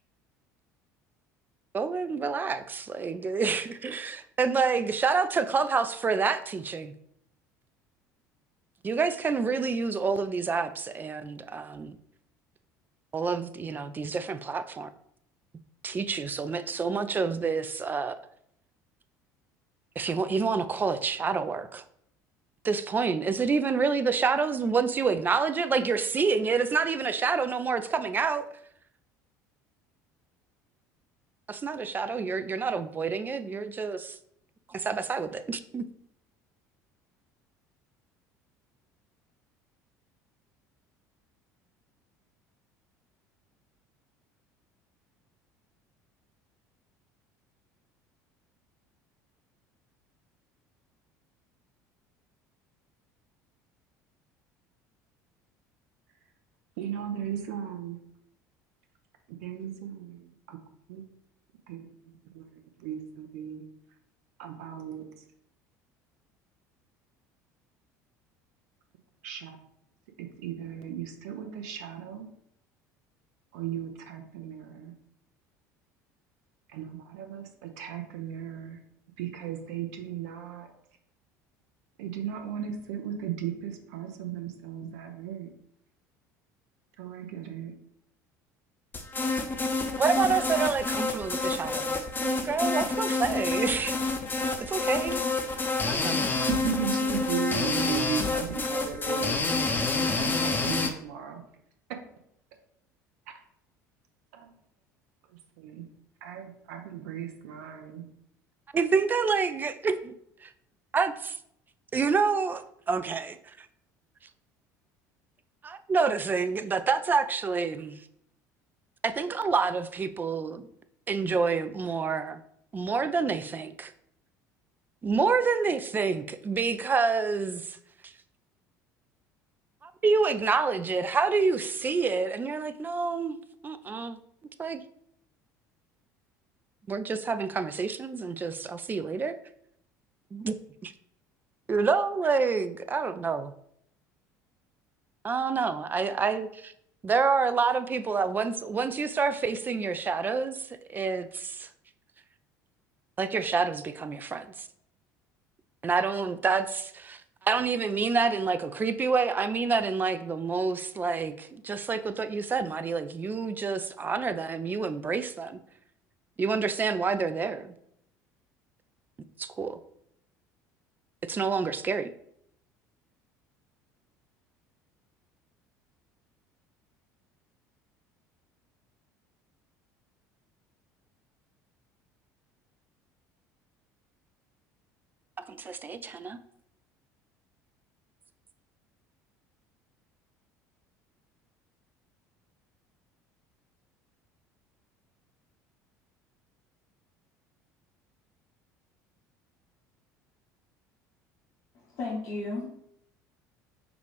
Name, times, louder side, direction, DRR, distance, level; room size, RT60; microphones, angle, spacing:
voice 1, 1.7-6.9 8.8-12.0 13.1-14.9 15.8-18.1 20.0-21.8 22.6-28.4 31.5-34.2 34.7-35.8 90.0-94.1 94.6-95.2 95.8-96.3 108.7-110.2 110.4-110.5 110.9-111.4 111.9-113.7 115.6-118.0 119.0-120.7 121.1-122.4 122.7-123.9 125.0-127.8 128.0-128.1 129.8-133.4 133.6-134.2 134.6-134.8 136.9-139.3 140.3-140.6 140.8-140.9 141.7-143.5 145.2-146.7 147.0-151.7 153.2-154.7 155.8-165.6 166.4-167.7 169.4-169.8 171.3-172.1 185.5-186.4, right 5 dB, 20° right, 11 dB, 0.3 m, -28 dB
voice 2, 56.8-58.0 59.3-60.6 60.9-61.0 61.7-61.9 62.3-63.6 64.4-65.0 69.2-69.6 70.2-72.3 73.5-75.0 76.7-78.8 79.2-80.7 82.0-85.5 87.0-87.7 96.5-99.5 100.1-101.4 103.3-103.4 104.3-104.5 105.6-105.9 106.2-108.1, right 9 dB, 60° right, 5 dB, 0.6 m, -36 dB
sound 1, 88.9-100.9, left 3 dB, 20° left, 0.6 m, -28 dB
voice 3, 201.7-202.7, left 3 dB, 50° left, -4 dB, 0.9 m, -34 dB
5.9 x 2.4 x 3.3 m, 0.73 s
figure-of-eight pair, 65°, 9 cm